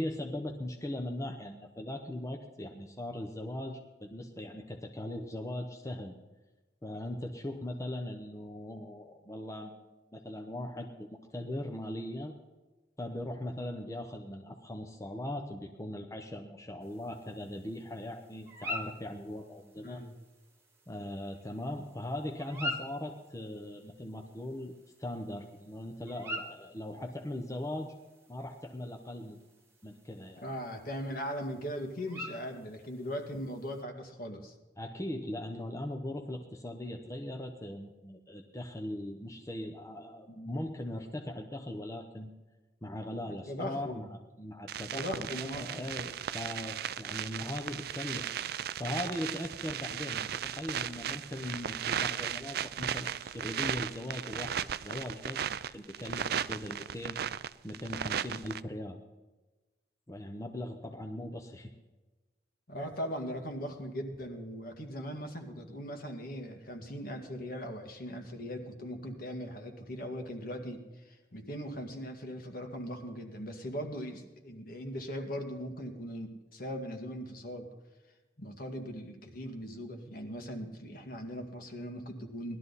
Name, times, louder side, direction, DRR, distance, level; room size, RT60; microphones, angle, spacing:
voice 1, 0.0-6.2 6.8-9.8 10.1-12.3 13.0-20.0 20.9-24.7 25.0-28.0 28.3-29.4 29.8-30.4 34.8-42.3 42.8-48.3 48.8-57.2 57.6-59.0 60.1-61.7, left 1 dB, 20° left, 3 dB, 0.9 m, -39 dB
sound 1, 16.8-33.8, left 1 dB, 15° right, 1.7 m, -46 dB
voice 2, 19.8-20.1 30.4-34.5 43.0-44.1 44.9-45.8 61.1-61.2 62.7-77.7 78.4-82.6, equal, 55° left, 4 dB, 2.1 m, -39 dB
sound 2, 44.7-58.6, right 9 dB, 65° right, 0.4 m, -36 dB
19.0 x 12.5 x 4.1 m, 1.1 s
head